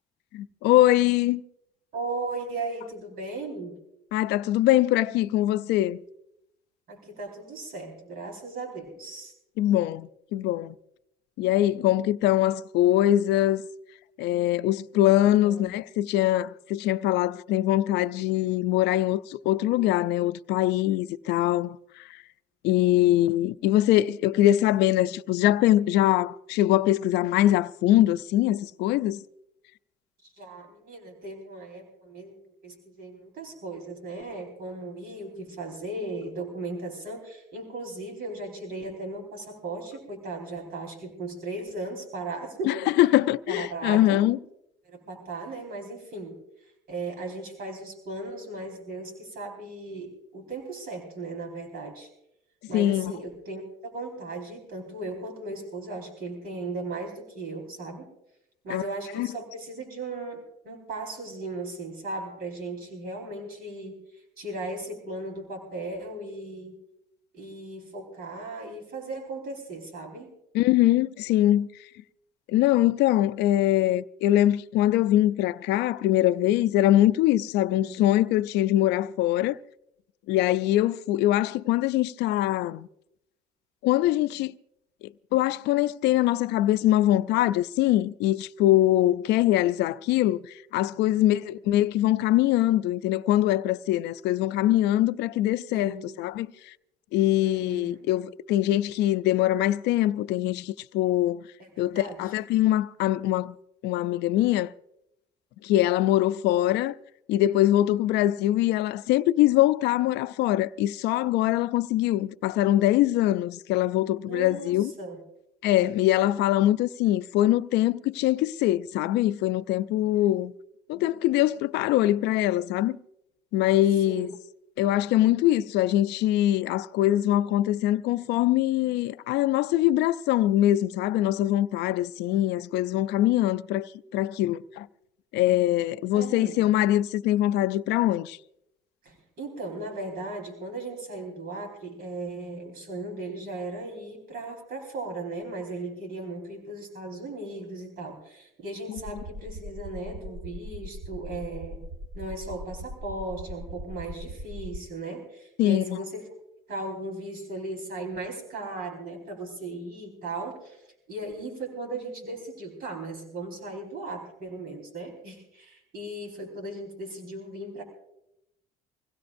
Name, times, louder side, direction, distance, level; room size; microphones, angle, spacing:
voice 1, 0.3-1.4 4.1-6.0 9.6-10.7 11.4-13.6 14.2-22.2 22.6-29.2 42.6-44.4 52.7-53.1 58.7-58.8 59.1-59.3 70.5-71.7 72.5-79.6 80.3-82.9 83.8-84.5 85.0-96.7 97.1-101.4 101.8-103.5 103.8-104.7 105.6-106.9 107.3-114.9 115.6-120.5 120.9-123.0 123.5-124.3 124.8-134.9 135.3-138.4 148.9-149.0 155.6-156.0, left 14 dB, 85° left, 0.5 m, -23 dB
voice 2, 1.9-3.8 6.9-9.3 15.4-15.7 30.2-42.9 43.5-44.2 44.8-52.1 52.7-58.1 58.6-66.8 67.3-70.3 77.8-78.0 91.1-91.5 95.7-96.2 97.4-97.9 101.6-102.3 114.2-115.2 115.8-115.9 124.0-124.3 136.1-136.7 139.0-151.8 152.1-156.3 156.7-167.8, right 2 dB, 65° right, 4.5 m, -37 dB
sound 1, 149.0-154.8, right 1 dB, 40° right, 1.3 m, -39 dB
25.5 x 17.0 x 2.6 m
cardioid pair, 110°, 17 cm